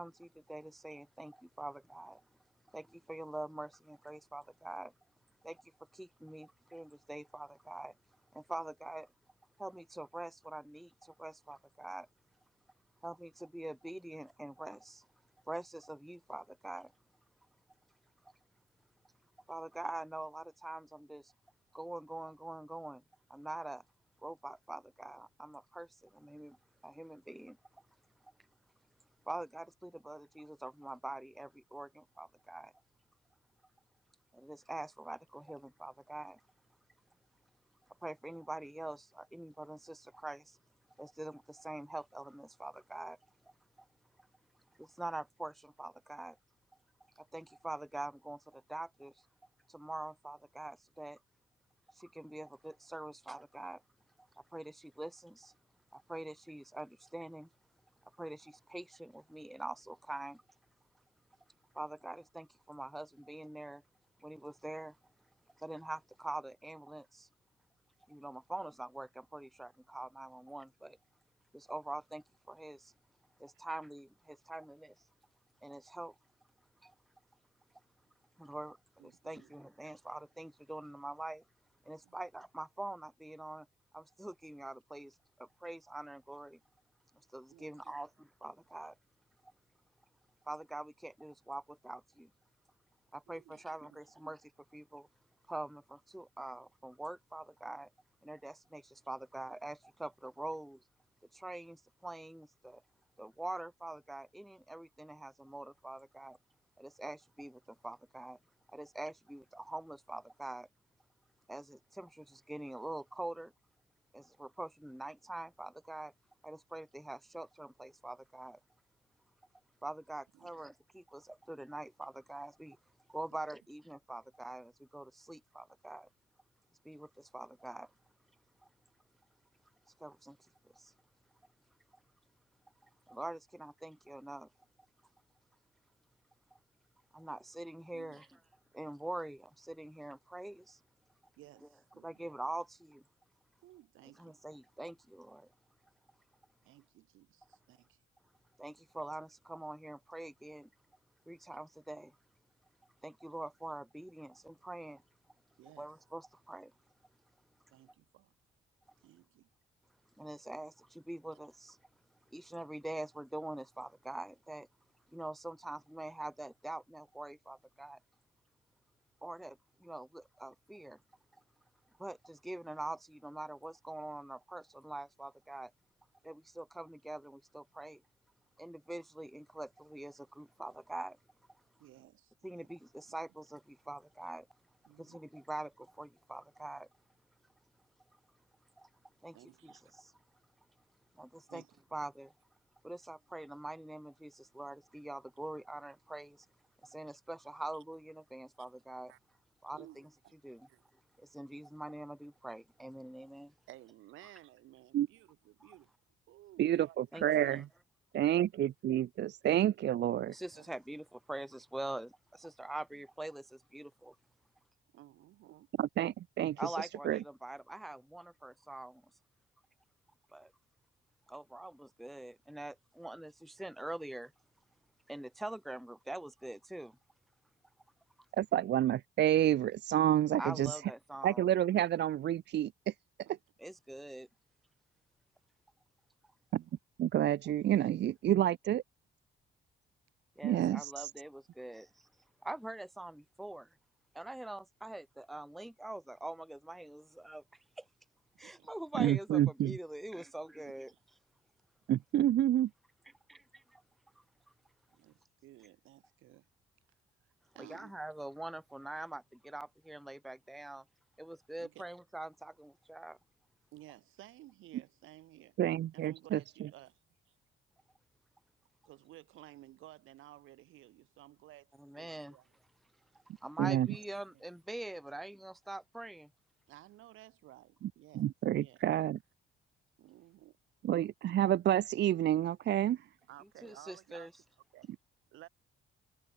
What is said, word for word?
come to you today to say thank you, Father God. Thank you for your love, mercy, and grace, Father God. Thank you for keeping me during this day, Father God. And Father God, help me to rest when I need to rest, Father God. Help me to be obedient and rest. Rest is of you, Father God. Father God, I know a lot of times I'm just going, going, going, going. I'm not a robot, Father God. I'm a person. I'm a human, a human being. Father God, just plead the blood of Jesus over my body, every organ, Father God. And just ask for radical healing, Father God. I pray for anybody else or any brother and sister Christ that's dealing with the same health elements, Father God. It's not our portion, Father God. I thank you, Father God. I'm going to the doctors tomorrow, Father God, so that she can be of a good service, Father God. I pray that she listens. I pray that she's understanding. I pray that she's patient with me and also kind. Father God, I just thank you for my husband being there when he was there. So I didn't have to call the ambulance. Even though my phone is not working, I'm pretty sure I can call nine one one. But just overall, thank you for his his timely his timeliness and his help. Lord, I just thank you in advance for all the things you're doing in my life. And despite my phone not being on, I'm still giving you all the praise, uh, praise, honor, and glory. I'm still just giving all to you, Father God. Father God, we can't do this walk without you. I pray for traveling grace and mercy for people coming from to, uh, from work, Father God, and their destinations, Father God. As you cover the roads, the trains, the planes, the, the water, Father God, any and everything that has a motor, Father God. I just ask you to be with them, Father God. I just ask you to be with the homeless, Father God. As the temperatures is getting a little colder, as we're approaching the nighttime, Father God, I just pray that they have shelter in place, Father God. Father God, cover us to keep us up through the night, Father God, as we go about our evening, Father God, as we go to sleep, Father God. Just be with us, Father God. Just cover us and keep us. Lord, I just cannot thank you enough. I'm not sitting here in worry. I'm sitting here in praise. Yes. Because I gave it all to you. Ooh, thank I'm going to say thank you, Lord. Thank you, Jesus. Thank you. Thank you for allowing us to come on here and pray again three times a day. Thank you, Lord, for our obedience and praying yes. where we're supposed to pray. Thank you, Father. Thank you. And it's asked that you be with us each and every day as we're doing this, Father God. That, you know, sometimes we may have that doubt and that worry, Father God, or that, you know, uh, fear. But just giving it all to you, no matter what's going on in our personal lives, Father God, that we still come together and we still pray individually and collectively as a group, Father God. Yes. Continue to be disciples of you, Father God. And continue to be radical for you, Father God. Thank, thank you, Jesus. I just thank, thank you, Father. For this I pray in the mighty name of Jesus, Lord. I just give you all the glory, honor, and praise. And saying a special hallelujah in advance, Father God, for all the things that you do. It's in Jesus' mighty name I do pray. Amen and amen. Amen, amen. Beautiful, beautiful. Ooh. Beautiful thank prayer. You. Thank you, Jesus. Thank you, Lord. The sisters have beautiful prayers as well. Sister Aubrey, your playlist is beautiful. Mm-hmm. Oh, thank, thank you, I like Juanita Bynum. I have one of her songs, but overall it was good. And that one that you sent earlier in the Telegram group, that was good too. That's like one of my favorite songs. I could I just, love that song. I could literally have it on repeat. It's good. I'm glad you, you know, you, you liked it. Yes, yes, I loved it. It was good. I've heard that song before. And I had on, I had the uh, link. I was like, oh my goodness, my hands was up. I put my hands up immediately. It was so good. That's good. That's good. Well, y'all have a wonderful night. I'm about to get off of here and lay back down. It was good okay. praying with y'all and talking with y'all. Yeah, same here. Same here. Same here, and I'm glad sister. you, uh, because we're claiming God then already healed you. So I'm glad. Amen. I might yeah. be um, in bed, but I ain't going to stop praying. I know that's right. Yes. Praise yes. God. Mm-hmm. Well, have a blessed evening, okay? Okay, you too, sisters. Okay.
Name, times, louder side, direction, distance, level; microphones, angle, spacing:
voice 1, 0.0-2.2 2.7-4.9 5.4-5.6 5.9-7.9 8.3-9.1 9.6-12.1 13.0-15.1 15.5-16.9 19.5-21.3 21.7-23.0 23.3-23.8 24.2-26.6 26.8-27.6 28.2-28.3 29.3-32.7 34.3-36.4 38.0-40.6 41.0-43.2 43.8-43.9 44.8-46.4 47.2-49.1 49.7-51.2 52.0-53.8 54.5-55.5 55.9-57.5 58.2-60.4 61.7-63.8 64.2-65.0 65.6-67.3 68.1-71.0 71.5-72.9 73.4-74.9 75.6-76.2 76.8-76.9 78.4-78.8 79.0-81.4 81.9-83.7 83.9-86.6 87.3-89.0 89.4-89.5 90.5-92.3 93.1-95.1 95.5-97.9 98.2-100.8 101.3-102.8 103.2-106.4 106.8-108.4 108.7-110.7 111.5-113.5 114.1-116.1 116.4-118.6 119.8-122.8 123.1-126.1 126.8-127.9 130.0-130.4 130.7-130.9 132.8-134.5 137.1-138.3 138.7-140.8 142.0-143.0 144.2-145.5 148.6-150.7 151.3-152.2 153.0-155.0 155.8-156.7 160.2-161.8 162.3-164.7 165.1-168.0 169.2-171.0 172.0-175.7 176.2-178.0 178.6-181.2 182.4-184.5 185.0-186.9 188.8-188.9 189.2-189.4 189.6-190.1 191.2-191.6 191.9-192.3 192.8-196.5 196.8-199.1 199.6-200.1 200.4-200.7 201.2-203.5 205.6-205.8 207.1-207.6 210.3-214.2 216.6-219.0 220.3-220.5 221.3-224.3 225.1-227.0 230.4-231.4 233.6-234.3 240.4-242.1 242.4-243.7 244.1-247.4 247.8-247.9 248.4-250.9 253.3-253.8 257.6-260.8 261.2-263.2 271.8-272.4 273.4-276.3 283.6-284.3, right 1 dB, ahead, 0.4 m, -44 dB
voice 2, 79.0-79.5 82.0-82.1 87.5-87.9 93.3-93.6 93.9-94.0 120.3-120.5 137.9-138.3 141.4-142.2 143.6-144.4 146.6-148.0 155.6-155.9 157.7-158.3 159.0-159.5 181.8-182.7 184.9-185.2 189.3-189.9 191.5-191.8 199.1-199.2 199.7-200.3 200.7-200.8 203.7-205.9 206.3-207.0 207.3-207.5 208.1-208.4 210.5-210.7 212.9-213.0 214.9-215.7 233.3-233.4 248.4-248.7 250.6-250.8 254.9-256.5 257.5-258.0 261.6-261.8 263.7-265.6 265.9-267.0 267.3-267.4 268.8-272.5 273.6-274.0 274.3-274.4 276.7-278.3 278.6-278.9 280.0-280.6 283.3-284.3 284.7-284.9 285.3-285.5, right 16 dB, 90° right, 2.6 m, -56 dB
voice 3, 206.6-207.6 208.1-210.3 215.8-217.2 228.4-230.8 231.2-232.9 236.5-236.6 237.0-238.8 240.4-241.1 248.9-249.8 251.9-252.7 265.6-266.7 273.6-273.9 277.8-279.2 280.8-283.1, right 12 dB, 60° right, 0.6 m, -29 dB
cardioid pair, 90°, 20 cm